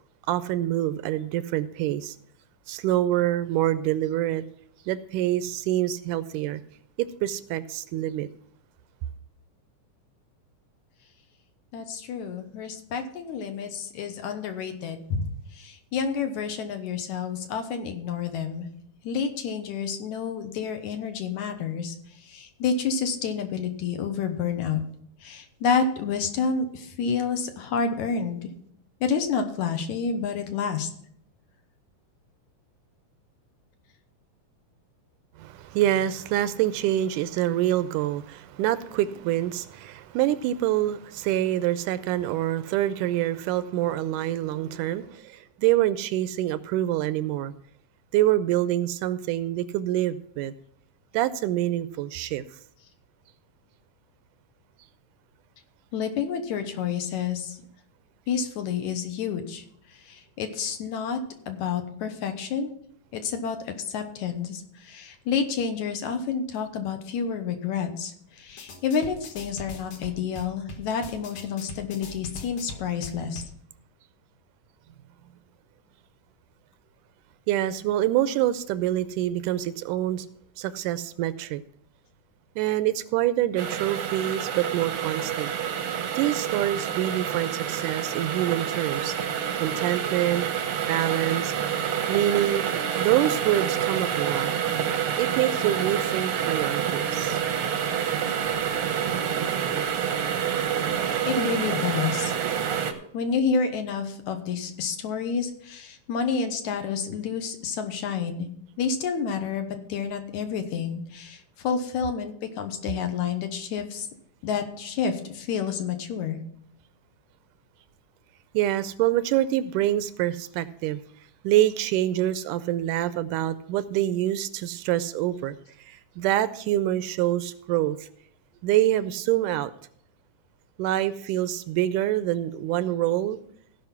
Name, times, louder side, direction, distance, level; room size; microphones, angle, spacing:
voice 1, 0.3-2.2 2.7-4.4 4.9-6.6 7.0-8.3 35.4-47.5 48.1-50.5 51.1-52.4 77.5-80.3 80.6-81.6 82.6-85.5 86.2-89.2 89.6-90.5 90.9-91.5 92.1-92.6 93.0-94.5 95.2-97.4 118.5-121.0 121.4-128.1 128.6-129.7 130.8-133.4, right 13 dB, 80° right, 2.0 m, -26 dB
voice 2, 11.7-18.7 19.0-24.8 25.2-28.5 29.0-30.9 55.9-57.6 58.3-59.6 59.9-61.2 61.5-62.7 63.1-73.4 101.0-102.3 103.1-108.5 108.8-114.1 114.4-116.4, left 6 dB, 70° left, 2.2 m, -29 dB
sound 1, 68.5-73.5, left 2 dB, 55° left, 1.8 m, -42 dB
sound 2, 83.6-102.9, right 8 dB, 65° right, 1.4 m, -28 dB
16.0 x 5.5 x 5.8 m
omnidirectional pair, 3.7 m